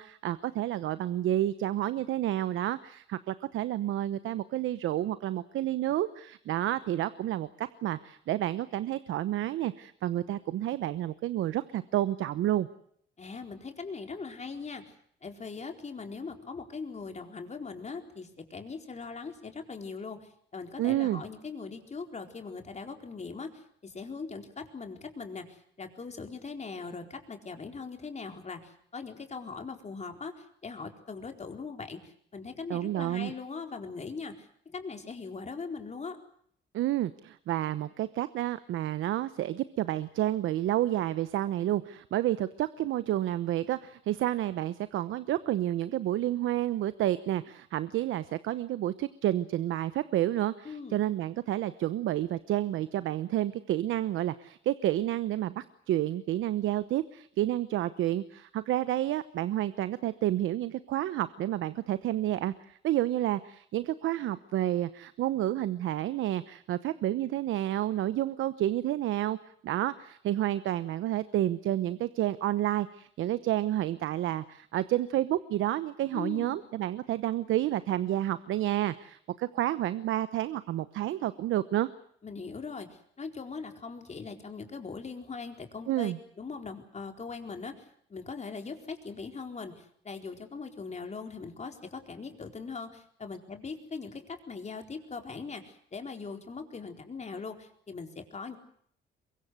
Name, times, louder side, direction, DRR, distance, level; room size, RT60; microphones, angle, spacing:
voice 1, 0.0-12.7 20.8-21.2 32.7-33.3 36.7-69.4 69.6-81.9 85.9-86.2, right 13 dB, 80° right, 14 dB, 1.0 m, -30 dB
voice 2, 13.2-15.0 15.2-36.2 50.6-51.0 76.1-76.6 82.2-98.6, left 4 dB, 35° left, 5 dB, 4.3 m, -41 dB
23.5 x 22.0 x 8.0 m, 0.66 s
cardioid pair, 90°, 20 cm